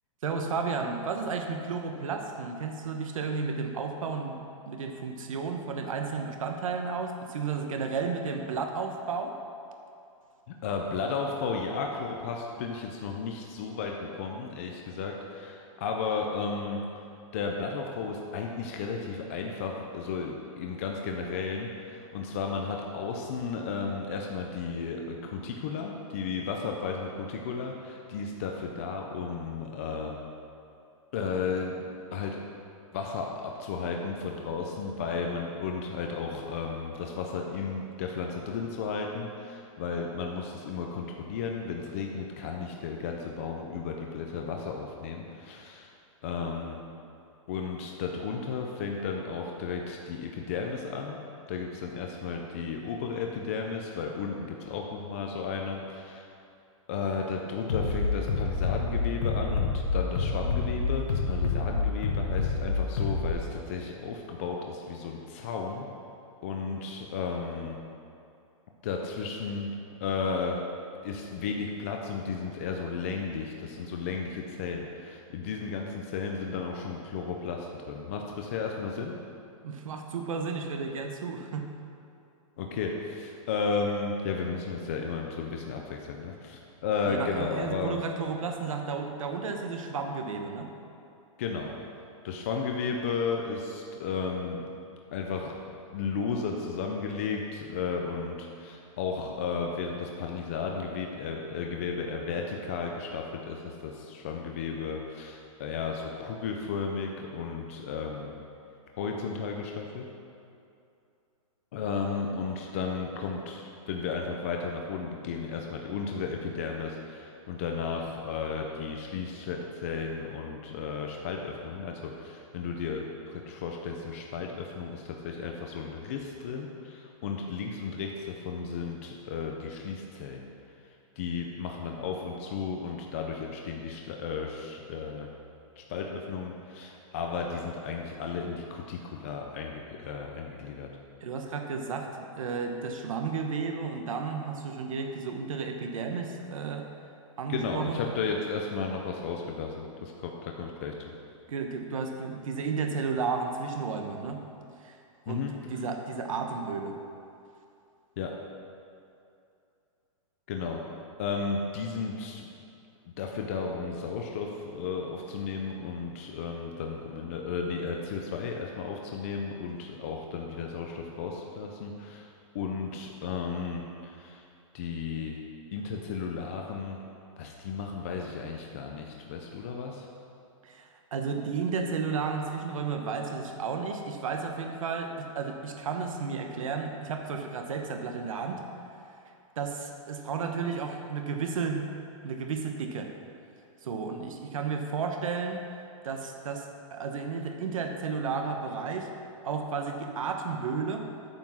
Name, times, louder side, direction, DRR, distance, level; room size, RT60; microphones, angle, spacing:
voice 1, 0.2-4.4 4.7-9.4 79.6-81.7 87.1-90.7 141.2-146.9 147.4-148.0 151.5-154.4 154.8-155.0 155.3-157.0 180.6-188.6 189.6-191.9 192.2-193.1 193.8-195.7 196.0-199.1 199.4-201.1, right 5 dB, 70° right, 4 dB, 1.0 m, -33 dB
voice 2, 10.6-17.0 17.3-30.2 31.1-32.4 32.9-45.9 46.2-46.8 47.5-51.2 51.5-56.3 56.9-65.9 66.4-67.8 68.8-69.7 70.0-70.6 71.0-79.2 82.6-88.0 91.4-91.7 92.2-94.7 95.1-95.5 95.9-108.3 109.0-110.1 111.7-130.5 131.2-135.3 135.8-140.9 147.5-151.1 155.3-155.5 158.2-158.3 160.5-162.6 163.0-174.4 174.7-175.4 175.7-177.0 177.4-180.1, left 5 dB, 25° left, 1 dB, 0.5 m, -34 dB
Bass drum, 57.7-63.3, left 4 dB, 85° left, 1.3 m, -28 dB
8.9 x 5.8 x 6.2 m, 2.6 s
hypercardioid pair, 180°, 18 cm